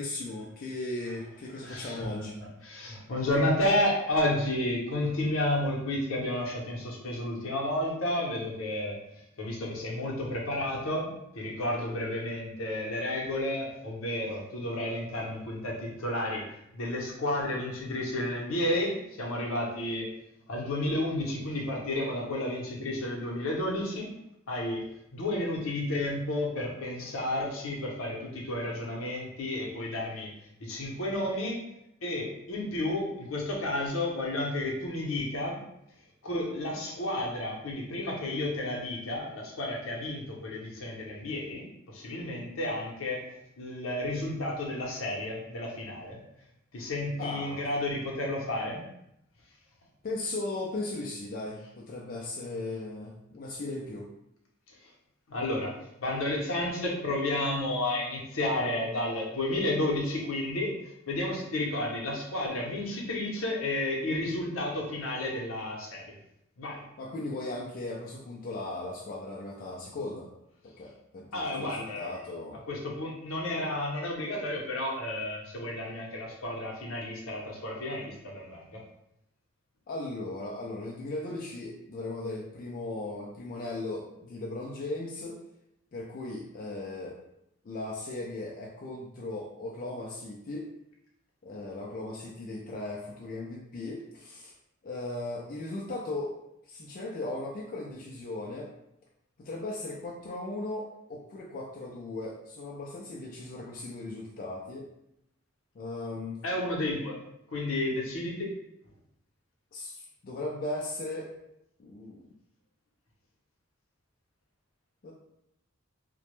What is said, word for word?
Che, che cosa facciamo oggi? Buongiorno a te, oggi continuiamo il quiz che abbiamo lasciato in sospeso l'ultima volta, vedo che, che ho visto che sei molto preparato, ti ricordo brevemente le regole, ovvero tu dovrai elencarmi i quintetti titolari delle squadre vincitrici dell'N B A, siamo arrivati al duemilaundici, quindi partiremo da quella vincitrice del duemiladodici, hai due minuti di tempo per pensarci, per fare tutti i tuoi ragionamenti e poi darmi i cinque nomi e in più, in questo caso, voglio anche che tu mi dica co- la squadra, quindi prima che io te la dica, la squadra che ha vinto quell'edizione dell'N B A, possibilmente anche il risultato della serie, della finale. Ti senti in Ah, grado di poterlo fare? penso, penso di sì, dai, potrebbe essere una sfida in più. Allora, bando alle ciance, proviamo a iniziare dal duemiladodici, quindi vediamo se ti ricordi la squadra vincitrice e il risultato finale della serie. Vai. Ma quindi vuoi anche a questo punto la, la squadra arrivata seconda? Perché per Ah, il guarda, a risultato... questo punto non era, non è obbligatorio, però eh, se vuoi darmi anche la squadra finalista, la tua squadra finalista, ben venga. Allora, allora, nel duemiladodici dovremmo avere il primo, il primo anello di LeBron James, per cui eh, la serie è contro Oklahoma City, eh, l'Oklahoma City dei tre futuri M V P. Eh, il risultato, sinceramente, ho una piccola indecisione. Potrebbe essere quattro a uno oppure quattro a due. Sono abbastanza indeciso tra questi due risultati. Ehm, È uno dei due, quindi deciditi. s- Dovrebbe essere... mm,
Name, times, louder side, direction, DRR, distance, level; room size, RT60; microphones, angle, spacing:
voice 1, 0.0-2.4 47.2-47.6 50.0-54.1 67.0-70.3 70.6-72.7 79.9-85.4 85.9-87.2 87.6-90.7 91.4-94.5 94.8-96.3 96.7-98.7 99.4-104.9 105.7-106.4 109.7-111.3 111.8-112.3 115.0-115.1, left 2 dB, 40° left, -3 dB, 0.3 m, -37 dB
voice 2, 1.6-9.0 9.4-16.4 16.7-20.1 20.5-24.1 24.5-24.8 25.1-30.3 30.6-31.6 32.0-35.6 36.2-43.2 43.6-46.2 46.7-48.8 55.3-60.7 61.1-66.0 66.6-66.8 71.3-72.3 72.7-78.8 106.4-107.2 107.5-108.5, left 1 dB, 80° left, -2 dB, 0.6 m, -31 dB
2.1 x 2.0 x 2.9 m, 0.80 s
head